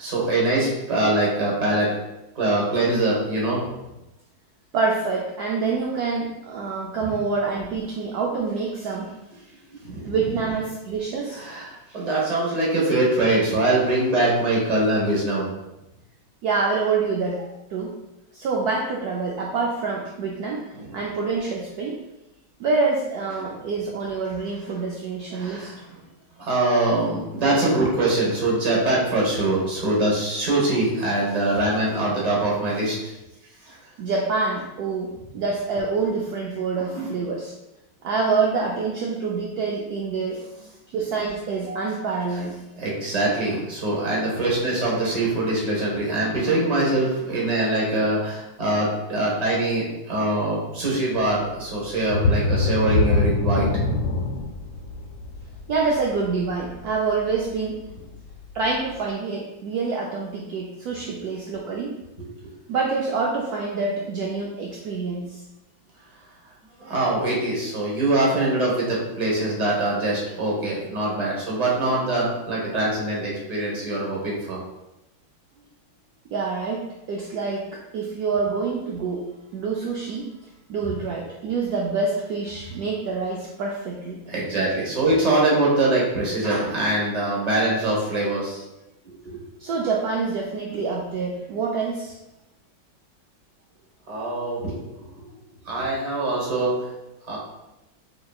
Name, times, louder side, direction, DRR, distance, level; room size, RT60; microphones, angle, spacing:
voice 1, 0.0-1.9 2.3-3.6 7.0-7.1 9.8-10.2 11.3-15.5 20.7-21.0 23.4-23.5 25.3-25.9 26.4-33.0 33.7-33.8 36.9-37.1 42.8-53.7 62.2-62.5 66.8-74.6 84.3-88.6 89.0-89.4 94.1-95.0 95.6-96.8 97.3-97.4, right 2 dB, 30° right, -5 dB, 0.8 m, -23 dB
voice 2, 4.7-9.1 10.1-11.4 16.4-17.9 18.3-20.7 20.9-22.0 22.6-25.7 34.0-37.5 38.0-40.4 40.9-42.6 55.7-57.8 58.5-62.0 62.7-65.4 76.3-79.3 79.5-80.3 80.7-84.2 89.6-92.2, right 4 dB, 80° right, -2 dB, 0.8 m, -26 dB
sound 1, 52.1-57.5 58.0-58.1 58.6-58.7, left 2 dB, 75° left, 1.4 m, -24 dB
5.2 x 3.0 x 2.3 m, 0.95 s
omnidirectional pair, 2.2 m